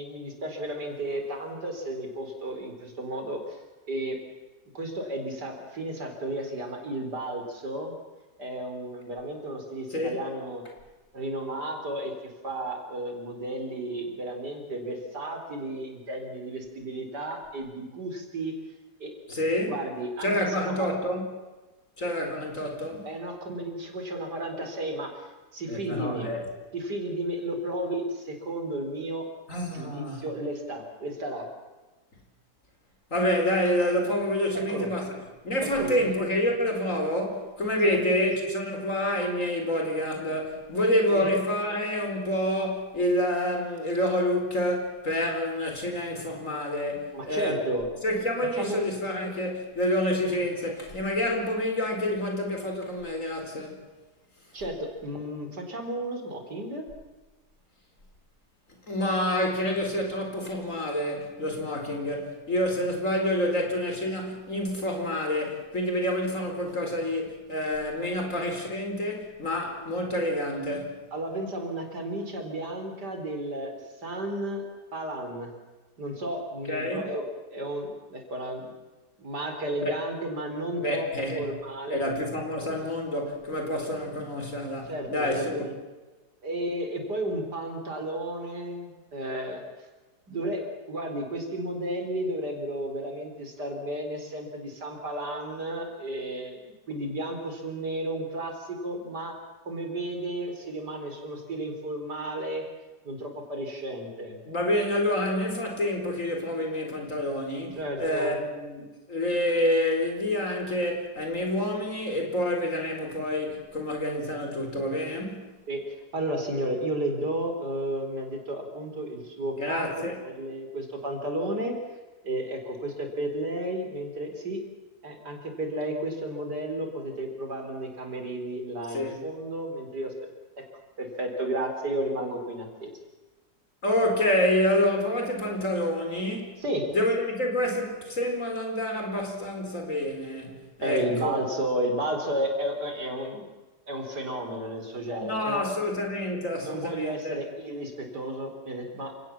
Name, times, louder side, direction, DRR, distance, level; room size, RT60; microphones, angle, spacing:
voice 1, 0.0-3.6 3.9-4.2 4.7-7.9 8.4-10.6 11.1-12.1 12.4-18.5 19.0-19.1 19.7-20.9 23.0-25.3 25.5-26.3 26.7-29.2 29.7-31.4 34.7-34.9 35.6-36.1 37.8-38.0 41.1-41.3 47.1-47.9 48.5-48.8 54.5-56.9 71.1-74.6 74.9-75.5 76.0-78.7 79.2-81.1 81.4-82.0 84.9-85.7 86.4-89.9 90.3-99.3 99.6-102.6 103.0-104.4 107.8-108.4 115.7-121.7 122.2-124.6 125.0-130.1 130.6-130.7 131.0-132.9 136.6-136.8 140.8-143.5 143.9-145.7 146.6-149.1, right 1 dB, 80° right, 4 dB, 4.8 m, -33 dB
voice 2, 19.3-19.8 20.2-21.3 22.0-23.1 25.7-26.4 29.5-30.3 33.1-35.2 35.4-47.6 48.0-53.8 58.9-71.0 76.7-77.0 79.8-79.9 80.7-81.5 81.9-85.7 104.5-115.4 119.6-120.2 128.9-129.2 133.8-136.6 136.9-140.5 140.8-141.4 145.2-147.4, left 1 dB, 50° left, 3 dB, 5.0 m, -28 dB
28.5 x 17.5 x 7.3 m, 1.2 s
omnidirectional pair, 1.7 m